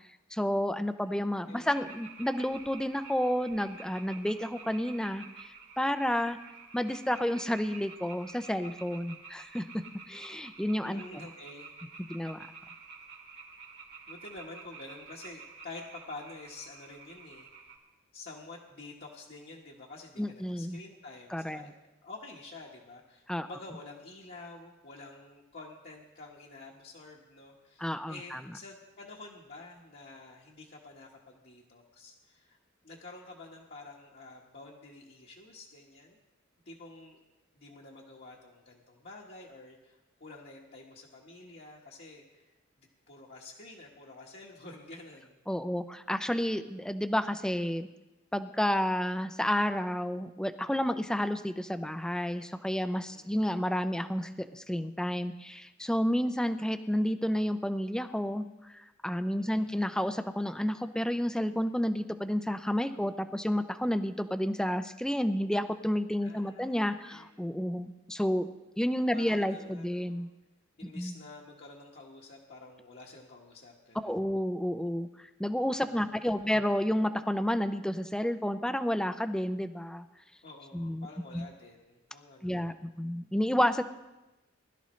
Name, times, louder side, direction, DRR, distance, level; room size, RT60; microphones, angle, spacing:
voice 1, 0.3-6.4 6.7-9.6 10.1-11.2 12.1-12.4 20.2-20.8 21.3-21.7 23.3-23.5 27.8-28.4 45.5-47.9 48.3-68.5 68.8-70.3 70.8-71.2 74.0-80.0 80.7-81.1 81.3-81.5 82.4-83.8, equal, 5° left, 10 dB, 0.4 m, -31 dB
voice 2, 1.1-1.7 10.8-11.7 14.1-17.5 18.1-21.7 22.0-32.6 32.8-36.2 36.6-37.2 37.5-45.4 53.1-53.5 59.3-59.8 66.2-67.3 69.1-70.3 70.8-74.1 75.8-76.5 80.4-82.7, left 3 dB, 50° left, -3 dB, 1.3 m, -49 dB
sound 1, 1.6-17.7, right 5 dB, 55° right, 2.0 m, -50 dB
21.0 x 12.0 x 3.2 m, 1.0 s
head